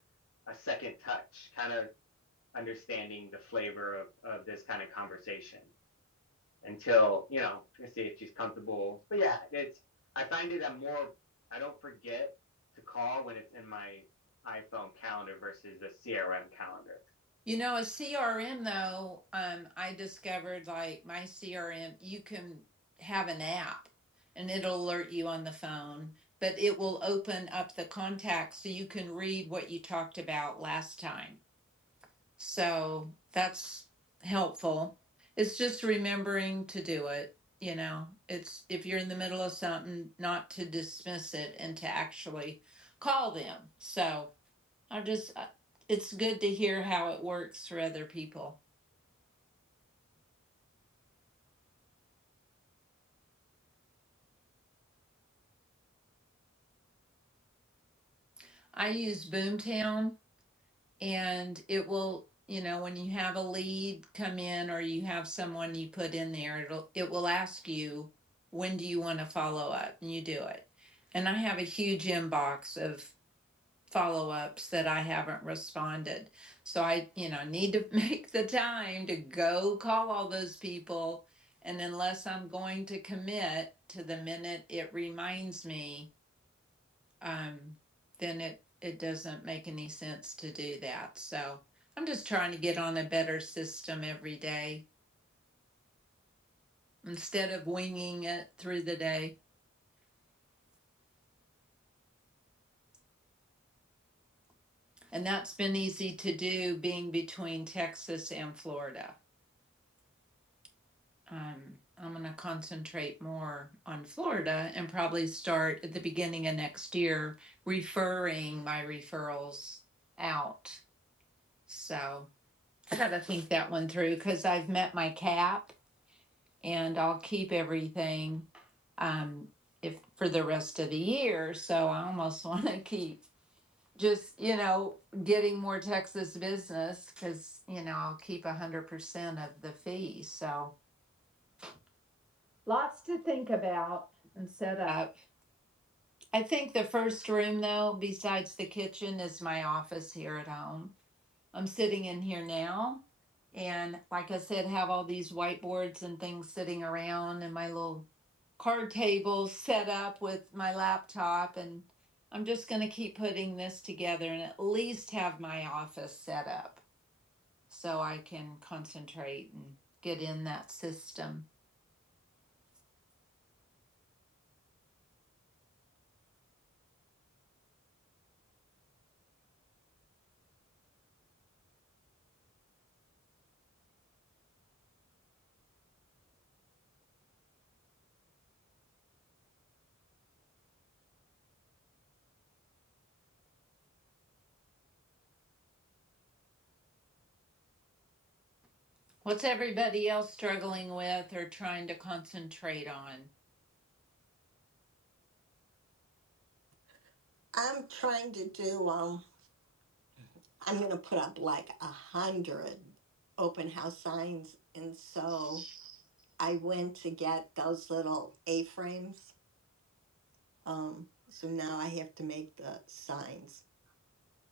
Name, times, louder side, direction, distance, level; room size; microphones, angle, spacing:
voice 1, 0.5-1.9 2.5-5.6 6.6-9.7 10.1-11.1 11.5-12.3 12.9-14.0 14.4-17.0, left 2 dB, 85° left, 3.1 m, -35 dB
voice 2, 17.5-22.6 23.0-23.8 24.4-26.1 26.4-31.4 32.4-33.8 34.2-34.9 35.4-37.3 37.6-44.3 44.9-45.5 45.9-48.5 58.4-60.1 61.0-62.2 62.5-68.1 68.5-73.1 73.9-81.2 81.6-86.1 87.2-87.7 88.2-88.5 88.8-91.6 92.0-94.8 97.0-99.3 105.1-109.1 111.3-119.8 120.2-120.8 121.7-122.3 122.9-125.6 126.6-128.6 129.0-129.5 129.8-133.2 134.0-140.7 141.6-141.7 142.7-144.1 144.3-145.1 146.3-150.9 151.5-153.0 153.5-158.0 158.6-161.8 162.3-166.7 167.7-169.7 170.0-171.4 199.2-203.3 215.3-215.7, right 1 dB, 5° right, 1.8 m, -35 dB
voice 3, 207.5-209.2 210.2-210.3 210.6-212.9 213.4-216.0 216.4-219.1 220.6-223.6, right 3 dB, 75° right, 1.3 m, -36 dB
7.8 x 5.4 x 3.0 m
head